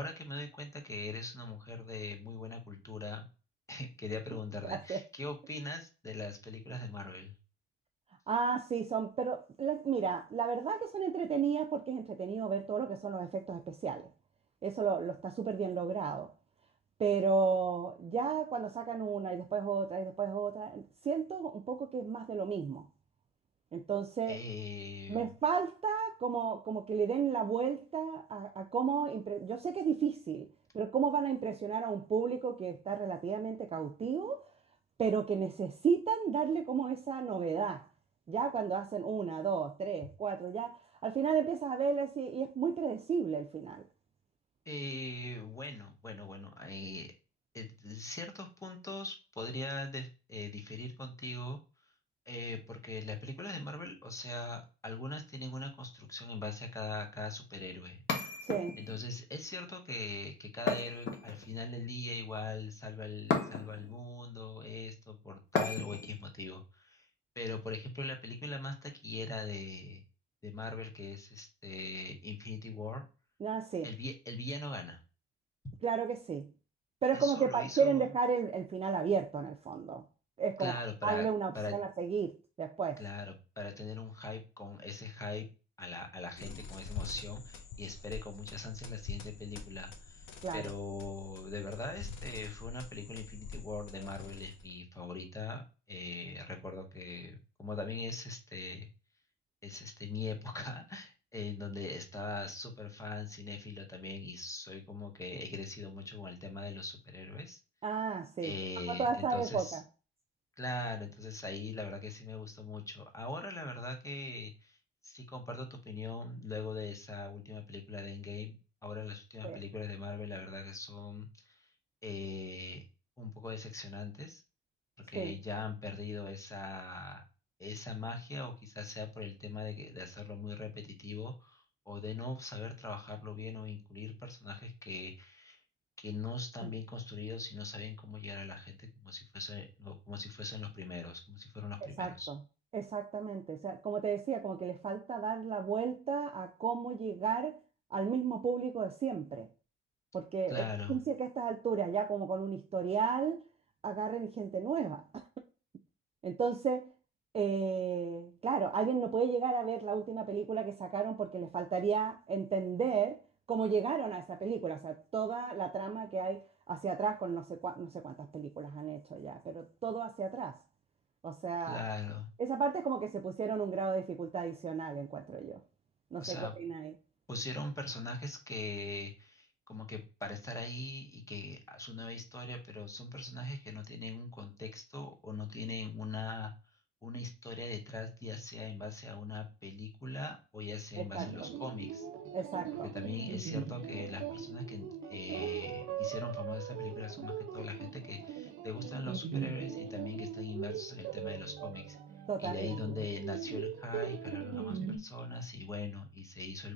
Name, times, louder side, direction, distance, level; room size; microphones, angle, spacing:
voice 1, 0.0-3.3 3.7-7.3 24.3-25.3 44.7-47.1 47.5-51.6 52.3-58.0 58.8-67.1 67.4-70.0 70.4-73.1 73.8-75.0 77.1-78.1 80.6-81.3 81.5-81.7 83.0-85.5 85.8-95.6 95.9-98.9 99.6-107.6 108.4-109.8 110.6-114.8 115.0-118.6 118.8-121.7 122.0-122.8 123.2-124.4 125.1-127.2 127.6-135.6 136.0-142.3 150.5-151.0 171.6-172.3 176.2-176.5 177.3-186.5 187.0-192.1 192.9-202.0 202.4-206.7, left 3 dB, 15° left, 0.9 m, -41 dB
voice 2, 4.6-5.0 8.3-14.1 14.6-16.3 17.0-22.9 23.7-24.4 25.1-30.5 30.7-34.5 35.0-37.9 38.3-43.8 58.4-58.8 73.4-73.9 75.8-76.5 77.0-80.0 80.4-80.7 81.0-83.0 90.4-90.7 107.8-108.5 108.9-109.8 119.4-119.6 125.2-125.3 136.6-136.7 141.8-142.4 142.7-147.6 147.9-149.5 150.1-153.4 153.8-155.2 156.2-156.9 157.3-163.2 163.5-170.6 171.2-171.8 172.4-175.6 176.1-176.9 191.0-191.5 192.3-192.9 202.3-202.8, right 6 dB, 30° right, 0.4 m, -33 dB
sound 1, 58.1-59.0 60.7-61.6 63.3-63.9 65.5-66.2, left 4 dB, 65° left, 1.0 m, -34 dB
sound 2, 86.4-94.8, left 5 dB, 85° left, 0.7 m, -46 dB
sound 3, 191.2-205.0, right 10 dB, 85° right, 0.5 m, -40 dB
3.1 x 2.5 x 3.7 m
cardioid pair, 90°, 20 cm